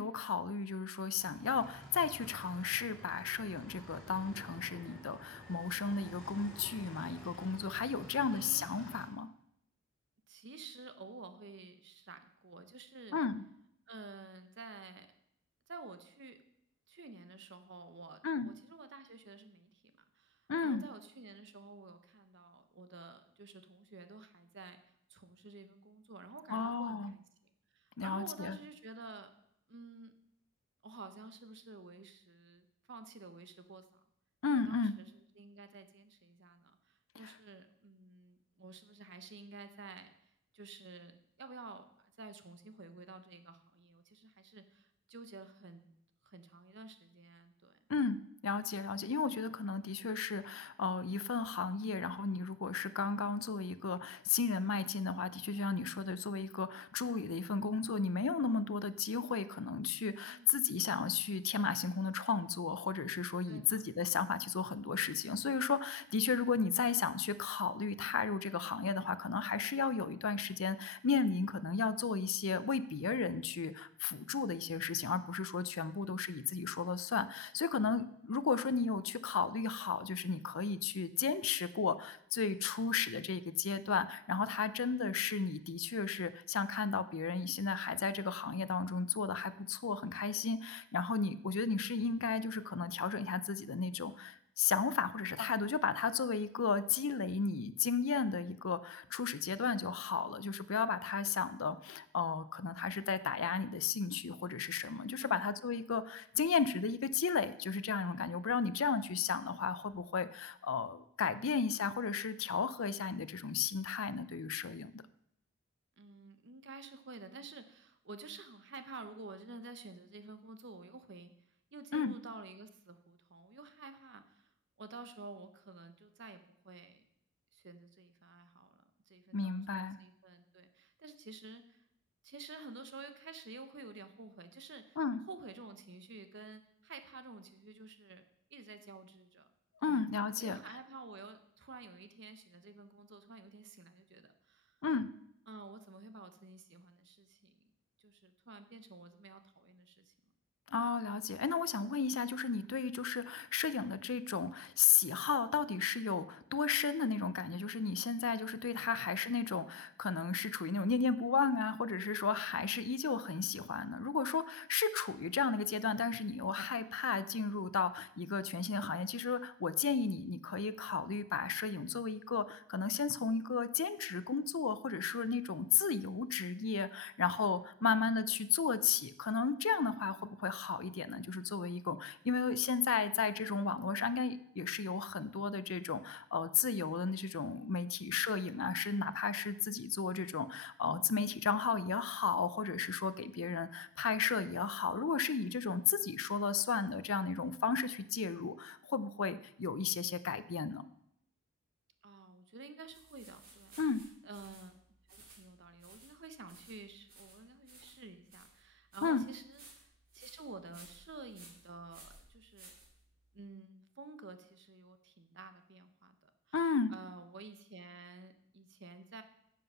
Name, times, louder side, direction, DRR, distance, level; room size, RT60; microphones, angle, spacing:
voice 1, 0.0-9.3 13.1-13.4 18.2-18.5 20.5-20.8 26.5-27.1 28.0-28.6 34.4-34.9 47.9-115.0 121.9-122.1 129.3-130.0 135.0-135.2 139.8-140.6 144.8-145.1 150.7-200.9 203.8-204.0 209.0-209.2 216.5-216.9, left 6 dB, 85° left, 15 dB, 0.6 m, -34 dB
sound 1, 1.2-9.1, equal, 5° left, 2.9 m, -52 dB
voice 2, 8.3-8.7 10.3-13.2 13.9-15.1 15.7-16.4 16.9-19.8 20.1-24.8 25.1-27.2 27.7-29.3 29.7-30.1 30.8-33.8 34.5-40.1 40.5-41.8 42.2-45.9 46.2-47.7 60.3-60.6 63.5-64.1 76.0-76.3 84.8-85.2 100.1-100.4 105.2-105.5 111.4-111.7 116.0-121.3 121.7-124.5 124.8-127.0 127.5-128.8 129.1-131.8 132.2-135.0 135.3-138.2 138.5-139.5 139.8-140.0 140.4-144.7 145.5-147.6 148.0-150.1 159.0-159.2 166.8-167.0 177.8-178.1 183.3-183.6 186.7-186.8 193.4-193.6 202.0-203.8 204.2-204.7 205.1-212.7 213.3-216.5 216.9-219.2, right 3 dB, 60° right, 10 dB, 0.9 m, -51 dB
sound 2, 202.9-213.4, right 2 dB, 45° right, 3.1 m, -58 dB
11.0 x 7.6 x 5.6 m, 0.73 s
head